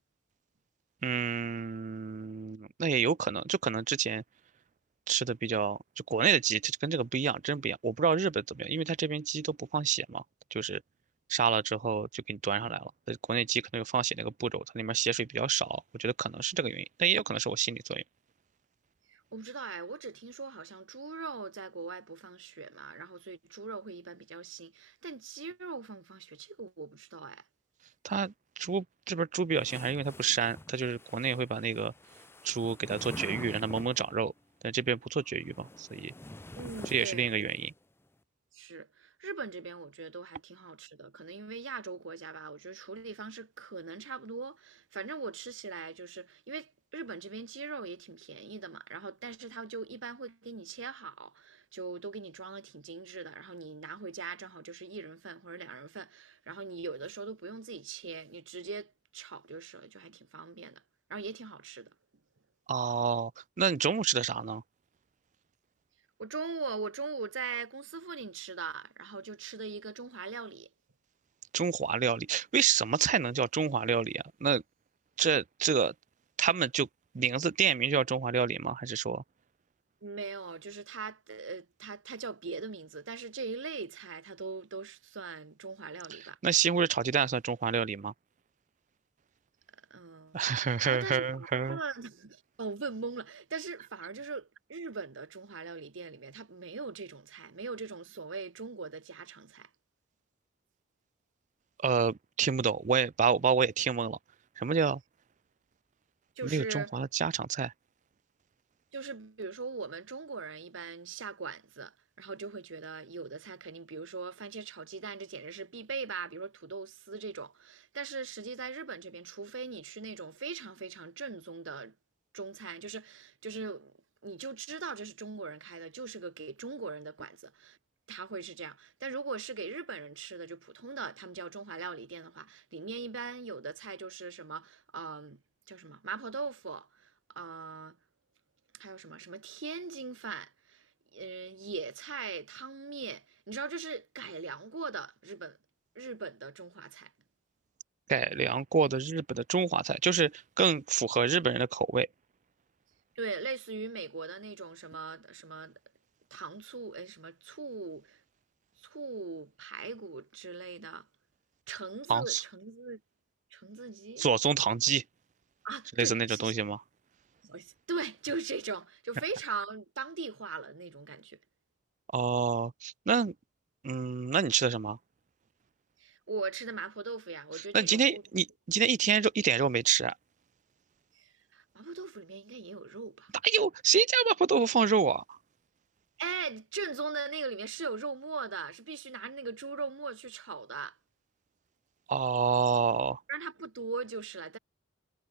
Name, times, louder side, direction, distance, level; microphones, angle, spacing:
voice 1, 1.0-4.2 5.1-5.8 6.1-10.2 10.5-10.8 11.3-18.0 28.0-31.9 32.4-34.3 34.6-36.1 36.9-37.7 62.7-63.3 63.6-64.6 71.5-74.6 75.2-75.9 76.4-76.9 77.1-79.2 86.4-88.1 90.3-91.8 101.8-104.2 104.6-105.0 106.5-107.7 148.1-152.1 161.7-161.8 162.1-162.4 164.2-165.0 166.0-166.8 172.1-173.3 173.8-175.0 177.7-180.1 183.4-185.4 192.1-193.2, right 6 dB, 40° right, 0.4 m, -28 dB
voice 2, 19.1-27.4 36.6-37.5 38.5-60.8 61.1-61.9 66.2-70.7 80.0-86.4 89.9-99.7 106.4-106.9 108.9-121.9 122.3-123.9 124.2-127.8 128.1-135.4 135.7-137.1 137.4-138.0 138.7-140.9 141.1-145.6 145.9-147.1 153.2-155.8 156.3-158.2 158.8-161.1 161.7-163.0 163.5-164.3 165.6-166.5 167.4-171.4 176.0-178.2 181.1-183.3 186.2-191.0 193.3-194.6, right 4 dB, 85° right, 1.0 m, -40 dB
sound 1, 29.6-34.2 35.2-37.7, left 1 dB, 10° left, 0.7 m, -46 dB
head